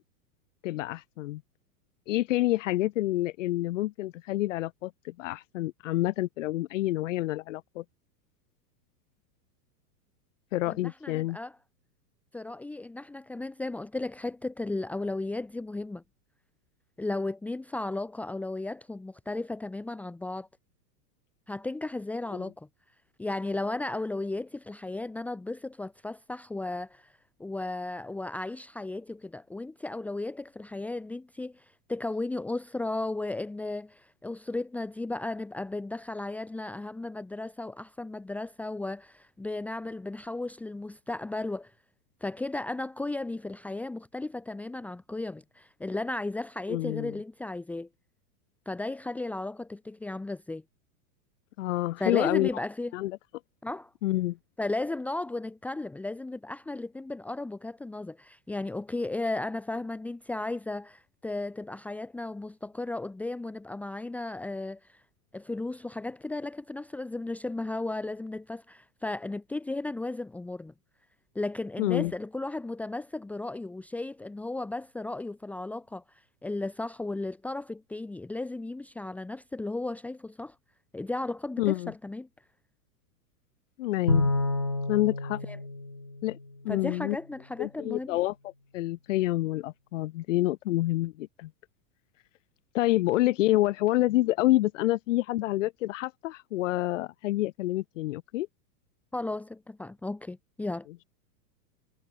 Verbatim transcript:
تبقى احسن. ايه تاني حاجات اللي, اللي ممكن تخلي العلاقات تبقى احسن عامة في العموم، اي نوعية من العلاقات في وان رأيك احنا يعني؟ نبقى، في رأيي ان احنا كمان زي ما قلت لك حتة الأولويات دي مهمة. لو اتنين في علاقة أولوياتهم مختلفة تماما عن بعض، هتنجح ازاي مم. العلاقة؟ يعني لو انا اولوياتي في الحياة ان انا اتبسط واتفسح و... و... واعيش حياتي وكده، وانتي اولوياتك في الحياة ان انتي تكوني اسرة، وان اسرتنا دي بقى نبقى بندخل عيالنا اهم مدرسة واحسن مدرسة، وبنعمل بنحوش للمستقبل و... فكده انا قيمي في الحياة مختلفة تماما عن قيمك. اللي انا عايزاه في حياتي غير مم. اللي انتي عايزاه. فده يخلي العلاقة تفتكري عاملة ازاي. اه، حلو فلازم قوي يبقى والله، فيه، عندك حق. صح. مم. فلازم نقعد ونتكلم، لازم نبقى احنا الاتنين بنقرب وجهات النظر. يعني اوكي، إيه، انا فاهمة ان انت عايزة ت- تبقى حياتنا مستقرة قدام، ونبقى معانا آه، فلوس وحاجات كده، لكن في نفس الوقت لازم نشم هوا، لازم نتفسح. فنبتدي هنا نوازن امورنا. لكن الناس مم. اللي كل واحد متمسك برأيه وشايف ان هو بس رأيه في العلاقة اللي صح، واللي الطرف التاني لازم يمشي على نفس اللي هو شايفه صح، دي علاقات مم. بتفشل تمام. ايوه، عندك حق. لا. فدي مم. حاجات من يكون الحاجات في المهمة. توافق في القيم والافكار، دي نقطة مهمة جدا. طيب بقول لك ايه، هو الحوار لذيذ قوي، بس انا في حد على الباب كده، هفتح وهاجي اكلمك تاني، اوكي؟ خلاص اتفقنا، اوكي، يلا. ماشي.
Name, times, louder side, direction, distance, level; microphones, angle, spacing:
voice 1, 0.6-1.4 2.1-7.8 10.5-11.4 22.3-22.5 46.7-47.2 51.6-52.6 52.9-53.2 54.0-54.4 71.8-72.1 81.6-81.9 83.8-84.3 84.9-85.4 86.2-86.4 86.6-87.2 87.6-91.5 92.7-98.5, left 16 dB, 50° left, 3.6 m, -28 dB
voice 2, 10.7-11.5 12.3-16.0 17.0-20.5 21.5-22.7 23.2-27.1 27.4-41.7 42.2-47.9 48.6-50.6 52.0-52.9 53.6-53.9 54.6-65.0 65.3-70.7 71.3-80.5 80.9-82.3 85.5-85.6 86.7-88.2 99.1-101.0, left 2 dB, 5° left, 1.6 m, -35 dB
Bowed string instrument, 84.1-86.7, left 2 dB, 25° left, 0.3 m, -29 dB
supercardioid pair, 170°, 48 cm